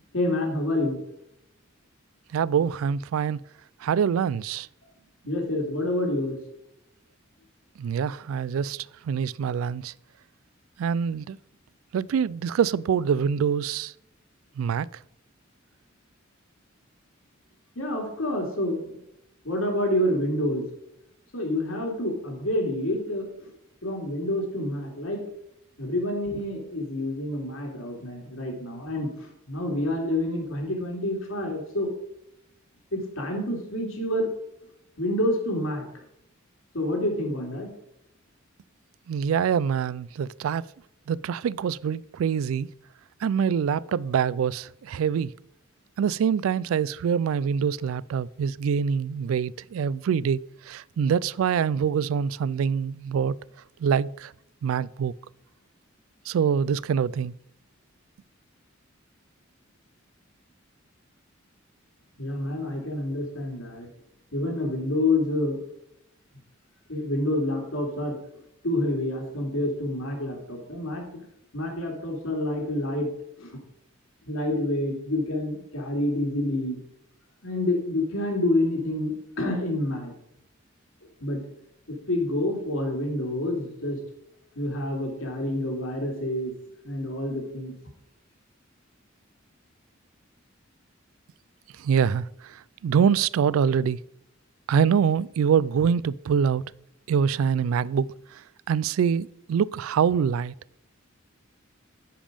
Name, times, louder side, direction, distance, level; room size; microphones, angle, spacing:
voice 1, 0.1-1.0 5.3-6.4 17.8-19.0 19.4-20.7 21.3-23.5 23.8-25.2 25.8-31.9 32.9-34.3 35.0-35.9 36.7-37.7 62.2-63.9 64.3-65.6 66.9-68.2 68.6-71.0 71.5-73.1 73.4-73.6 74.3-76.8 77.4-80.1 81.2-81.4 81.9-84.0 84.6-86.5 86.8-87.7, left 1 dB, 90° left, 2.7 m, -28 dB
voice 2, 2.3-3.4 3.8-4.7 7.8-9.9 10.8-11.4 11.9-13.9 14.6-14.9 39.1-40.7 41.1-42.7 43.2-45.3 46.0-53.4 53.8-54.3 54.6-55.1 56.3-57.4 91.8-94.0 94.7-96.6 97.1-98.4 98.7-100.5, right 7 dB, 90° right, 0.3 m, -25 dB
10.0 x 5.4 x 5.0 m
head